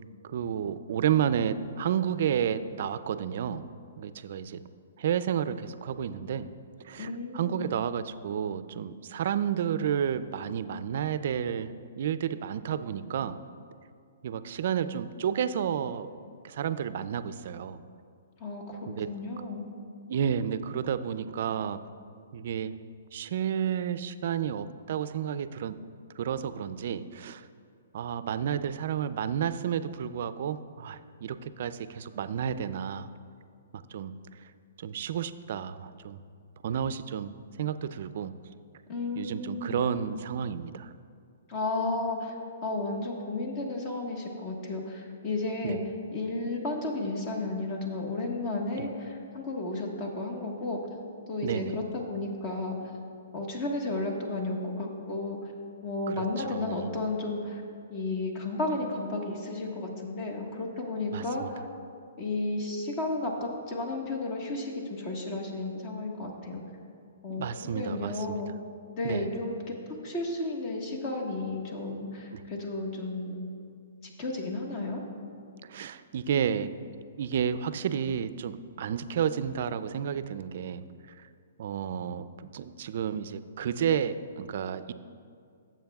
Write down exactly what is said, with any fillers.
그 오랜만에 한국에 나왔거든요. 근데 제가 이제 해외 생활을 계속하고 있는데 한국에 음. 나와 가지고 좀 사람들을 많이 만나야 될 일들이 많다 보니까 이게 막 시간을 좀 쪼개서 이렇게 사람들을 만나고 있어요. 아 근데 그 그렇군요. 예 근데 그러다 보니까 이게 쉴 시간이 없다고 생각이 들었 들어서 그런지 아 만나야 될 사람을 만났음에도 불구하고 '아 이렇게까지 계속 만나야 되나. 막 좀 좀 쉬고 싶다.' 좀 번아웃이 좀 생각도 들고 요즘 좀 음. 그런 상황입니다. 아. 아 완전 고민되는 상황이실 것 같아요. 이제 네. 일반적인 일상이 아니라 정말 오랜만에 네. 한국에 오셨다고 한 거고 또 이제 네네. 그렇다 보니까 어 주변에서 연락도 많이 올 것 같고 뭐 만나야 되는 그렇죠. 어떤 좀 이 강박 아닌 강박이 있으실 것 같은데 아 그렇다 보니까 맞습니다. 이 시간은 아깝지만 한편으로 휴식이 좀 절실하신 상황인 것 같아요. 어 맞습니다, 그러면요. 맞습니다. 네. 네. 좀 이렇게 푹 쉴 수 있는 시간이 좀 네. 그래도 좀 지켜지긴 하나요? 이게 이게 확실히 좀 '안 지켜진다.'라고 생각이 드는 게 어 지 지금 이제 그제 그러니까 이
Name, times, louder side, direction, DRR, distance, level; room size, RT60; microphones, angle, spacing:
voice 1, 0.2-3.7 4.0-4.6 5.0-6.5 6.8-13.4 14.2-16.1 16.4-17.8 18.9-19.1 20.1-21.8 22.3-22.8 23.1-25.8 26.2-27.5 27.9-33.1 33.7-34.1 34.8-36.2 36.6-38.3 39.2-40.9 45.6-45.8 48.8-48.9 51.4-51.8 56.1-56.9 61.1-61.5 67.3-68.4 69.0-69.3 72.3-72.4 75.6-76.7 77.2-80.8 81.6-84.9, right 8 dB, 55° right, 13 dB, 0.4 m, -31 dB
voice 2, 7.0-7.7 18.4-19.7 38.9-39.9 41.5-42.3 42.6-45.8 46.1-50.8 51.3-52.9 53.3-55.4 55.8-57.6 57.9-61.7 62.2-66.6 67.2-68.5 69.0-69.6 69.9-73.4 74.0-75.0, left 2 dB, 30° left, 0 dB, 1.4 m, -33 dB
15.5 x 7.3 x 2.3 m, 2.3 s
hypercardioid pair, 150°, 0 cm